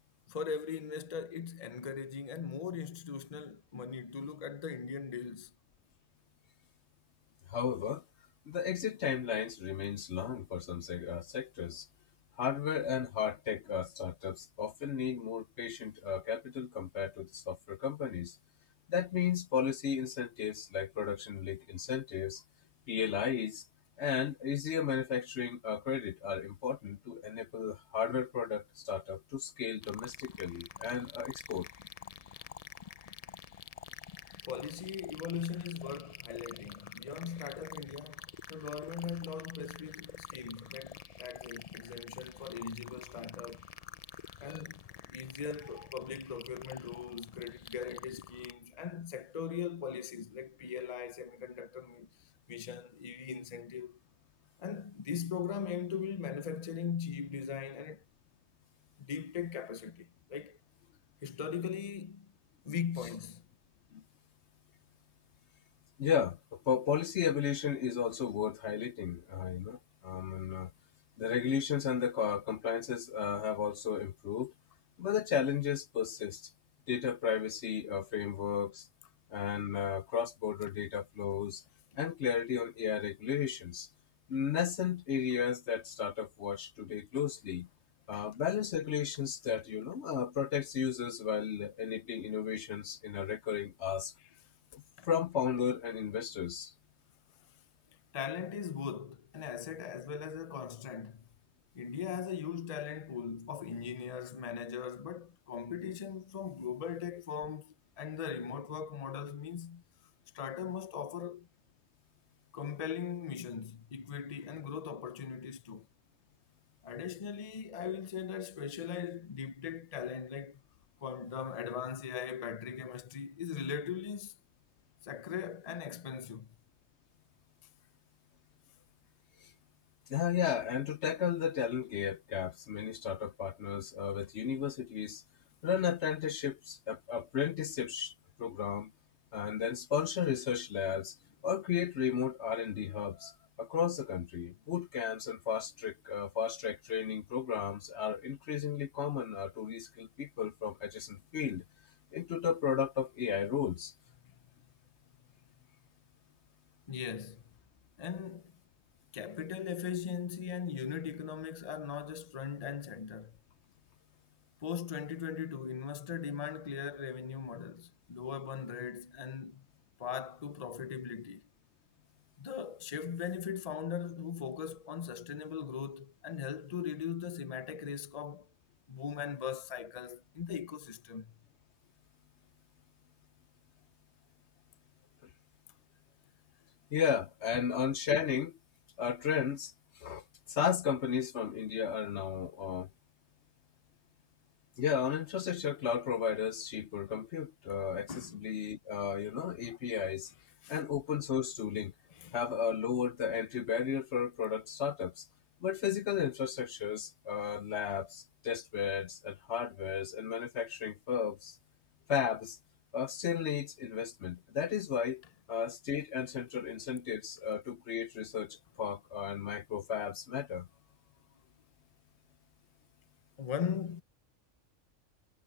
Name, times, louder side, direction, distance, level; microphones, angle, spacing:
voice 1, 0.3-5.5 34.4-43.6 44.4-44.8 45.1-52.1 52.5-54.0 54.6-58.0 59.0-60.6 61.2-62.3 62.6-63.4 88.1-88.2 95.0-95.1 98.1-101.3 101.7-109.8 110.3-111.5 112.5-115.9 116.8-120.6 121.0-124.3 125.0-126.5 154.3-154.4 156.9-157.4 158.0-158.5 159.1-163.4 164.6-169.7 170.0-171.5 172.4-178.5 178.9-181.3 187.5-187.6 198.1-198.5 199.7-199.8 200.6-200.8 202.2-202.4 223.4-224.0, left 7 dB, 40° left, 0.6 m, -39 dB
voice 2, 7.5-8.0 8.5-11.9 12.4-18.4 18.9-22.4 22.9-23.7 24.0-31.7 63.9-64.0 66.0-70.7 71.2-74.5 75.0-76.5 76.9-78.9 79.3-81.6 82.0-83.9 84.3-87.7 88.1-94.1 94.7-96.7 130.1-135.2 135.6-138.1 138.4-138.9 139.3-141.2 141.4-151.6 152.1-153.9 186.9-188.5 189.0-192.9 194.8-200.3 200.7-201.9 202.3-205.3 205.6-211.6 212.1-212.6 212.9-215.2 215.5-220.7, left 8 dB, 65° left, 0.9 m, -34 dB
sound 1, 29.8-48.5, left 8 dB, 85° left, 0.3 m, -48 dB
omnidirectional pair, 1.3 m